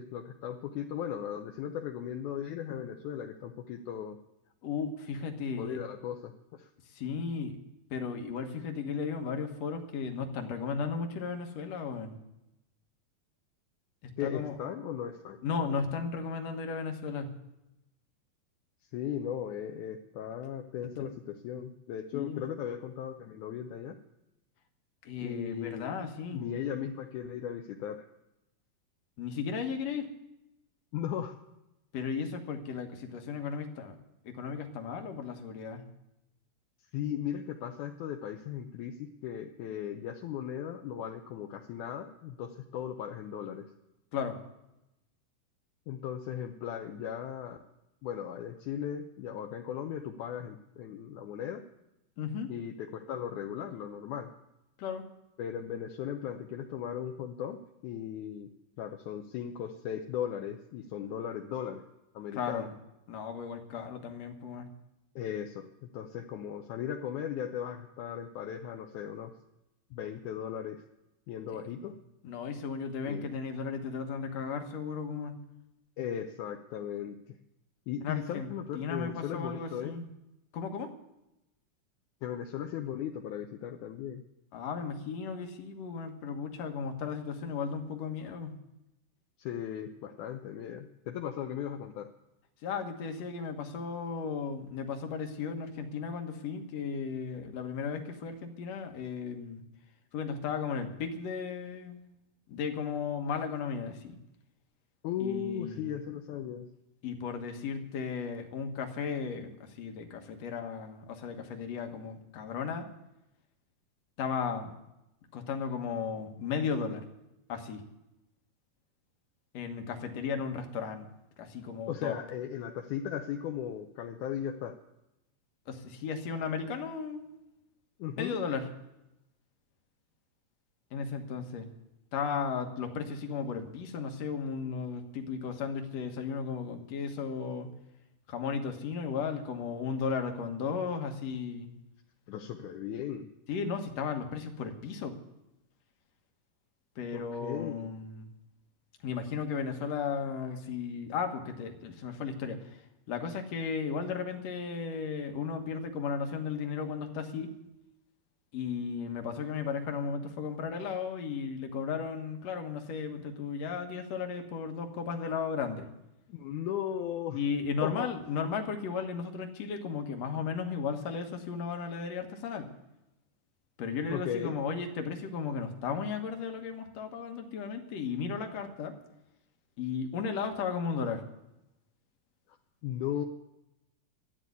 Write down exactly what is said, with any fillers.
lo que está un poquito, bueno, a donde sí no te recomiendo ir es a Venezuela, que está un poquito Uh, jodida fíjate, la cosa. sí, pero igual fíjate que he leído en varios foros que no están recomendando mucho ir a Venezuela, weón. Está ¿Qué como... están o no están? No, no están recomendando ir a Venezuela. Sí, no, eh, está tensa Está- la situación. De hecho, creo que te Sí. había contado que mi novia es de allá Eh, y ¿verdad? ni Sí. ella misma quiere ir a visitar. Ni siquiera ella quiere ir. No, Pero ¿y eso es porque la situación económica, económica está mal o por la seguridad? sí, mira que pasa esto de países en crisis que, que ya su moneda no vale como casi nada, entonces todo lo pagas en dólares. Claro. Entonces, en plan, ya, bueno, allá en Chile ya, o acá en Colombia tú pagas en, en la moneda Ujú. y te cuesta lo regular, lo normal. Claro. Pero en Venezuela, en plan, te quieres tomar un hot dog y, claro, son cinco o seis dólares y son dólares, dólares americanos. Claro. No, pues igual caro también, pues, weón. Eso. Entonces, como salir a comer, ya te vas a gastar en pareja, no sé, unos veinte dólares yendo Sí. bajito. No, y según yo te ven que Y tenéis dólares y te tratan de cagar, seguro, como... exactamente. En Y, y ¿sabes qué es lo peor? Que Argentina me Venezuela es pasó algo bonito, así. ¿eh? ¿Cómo, cómo? Que Venezuela sí es bonito para visitar también. Ah, me imagino que sí, pues, weón, pero pucha, como está la situación, igual da un poco de miedo. Sí, bastante, mira. ¿Qué te pasó? ¿Qué me ibas a contar? Ya, que te decía que me pasó, me pasó parecido en Argentina cuando fui, que la primera vez que fui a Argentina eh, fue cuando estaba como en el pic de, de como mala economía, así. Uh, sí, hace Y, unos años. y por decirte, un café así de cafetera, o sea, de cafetería como cabrona, estaba costando como medio dólar, así, en cafetería en un restaurante, así O como sea, top. eh, en la tacita así como calentado y ya está. O sea, sí, así un americano, medio Ujú. dólar en ese entonces. Estaba los precios así como por el piso, no sé, unos típicos sándwiches de desayuno como con queso, jamón y tocino, igual, como un dólar con dos, así. Pero súper bien. Sí, no, sí estaban los precios por el piso, Ok. pero mm, me imagino que Venezuela, sí. Ah, porque te- se me fue la historia. La cosa es que igual de repente uno pierde como la noción del dinero cuando está así. Y me pasó que mi pareja en un momento fue a comprar helado y le cobraron, claro, no sé, ponte tú ya diez dólares por dos copas de helado grande. No. Y, y normal, normal porque igual de nosotros en Chile como que más o menos igual sale eso si uno va a una heladería artesanal. Pero yo le digo Ok. así como, oye, este precio como que no está muy acorde a lo que hemos estado pagando últimamente y miro la carta y un helado estaba como un dólar. No.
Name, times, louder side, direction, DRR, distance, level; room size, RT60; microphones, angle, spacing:
voice 1, 0.0-4.2 5.6-6.7 14.2-15.4 18.9-24.0 25.2-26.0 26.3-28.1 30.9-31.4 36.9-43.7 45.9-47.6 48.0-51.6 52.5-54.3 55.4-58.5 58.8-61.8 62.2-62.7 65.2-69.3 69.9-70.8 71.3-71.9 73.1-73.4 76.0-77.2 77.9-80.0 82.2-84.2 89.4-92.1 105.0-106.7 121.9-124.7 128.0-128.4 142.3-143.3 147.1-147.9 166.3-167.4 167.8-168.1 174.1-174.6 182.8-183.3, left 9 dB, 75° left, 4 dB, 2.0 m, -37 dB
voice 2, 4.6-5.8 6.9-7.6 7.9-12.2 14.2-14.6 15.4-17.3 22.1-22.5 25.0-26.4 29.2-30.1 31.9-34.0 34.2-35.8 44.1-44.4 52.2-52.5 54.8-55.0 62.3-62.7 63.1-64.7 71.5-71.9 72.2-75.4 78.0-78.5 78.7-80.1 80.5-80.9 84.5-88.6 92.6-99.6 100.1-102.0 102.5-104.2 105.2-106.0 107.0-112.9 114.2-114.7 115.3-117.0 117.5-117.8 119.5-121.1 121.4-122.1 125.7-127.3 128.2-128.7 130.9-131.7 132.1-137.7 138.3-141.7 143.5-145.2 147.0-148.3 149.0-157.5 158.5-165.9 167.3-172.7 173.8-178.9 179.8-181.2, left 6 dB, 60° left, 5 dB, 2.2 m, -35 dB
12.5 x 8.9 x 9.4 m, 0.91 s
omnidirectional pair, 3.8 m